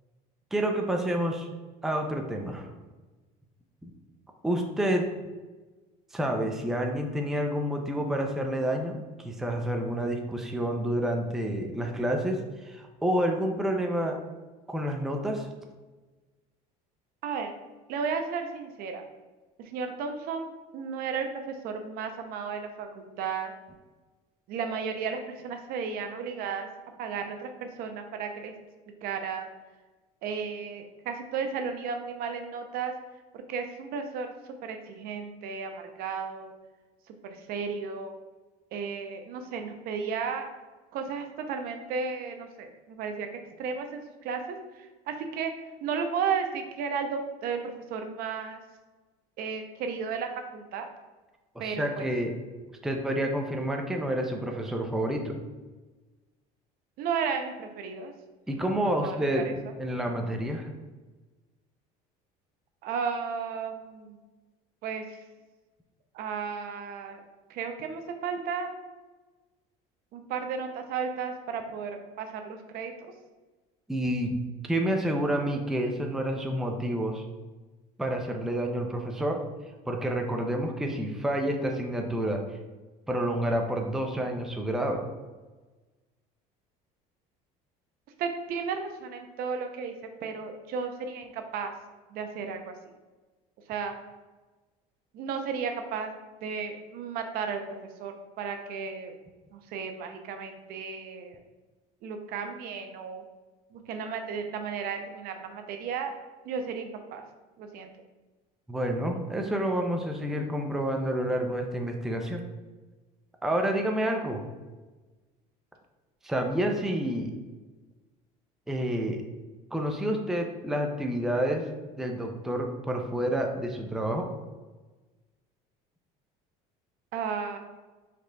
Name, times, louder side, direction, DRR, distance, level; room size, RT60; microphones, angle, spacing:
voice 1, 0.5-1.5 1.8-2.7 3.8-3.9 4.4-5.1 6.1-14.2 14.7-15.5 51.6-52.3 52.8-55.3 58.5-59.5 59.8-60.7 73.9-74.3 74.7-77.2 78.0-79.4 79.9-82.4 83.1-85.0 108.7-112.4 113.4-114.4 116.2-117.3 118.7-119.2 119.7-121.7 122.0-124.3, right 1 dB, ahead, 2 dB, 0.4 m, -29 dB
voice 2, 17.2-17.5 17.9-19.0 19.6-20.5 20.7-23.5 24.5-26.7 27.0-28.5 29.0-29.5 30.2-32.9 33.3-34.3 34.6-36.5 37.2-38.1 38.7-40.5 40.9-43.3 43.6-45.5 45.8-48.6 49.4-50.9 51.6-52.1 57.0-58.1 58.8-59.5 62.8-64.2 64.8-65.0 66.1-67.2 67.5-68.7 70.1-73.1 88.2-89.9 90.2-91.7 92.1-92.7 93.7-93.9 95.1-96.1 96.4-99.1 99.5-101.4 102.0-103.2 103.7-106.1 106.4-107.2 107.6-107.9 127.1-127.6, right 6 dB, 60° right, 6 dB, 0.6 m, -34 dB
5.0 x 4.2 x 2.3 m, 1.2 s
cardioid pair, 125°, 17 cm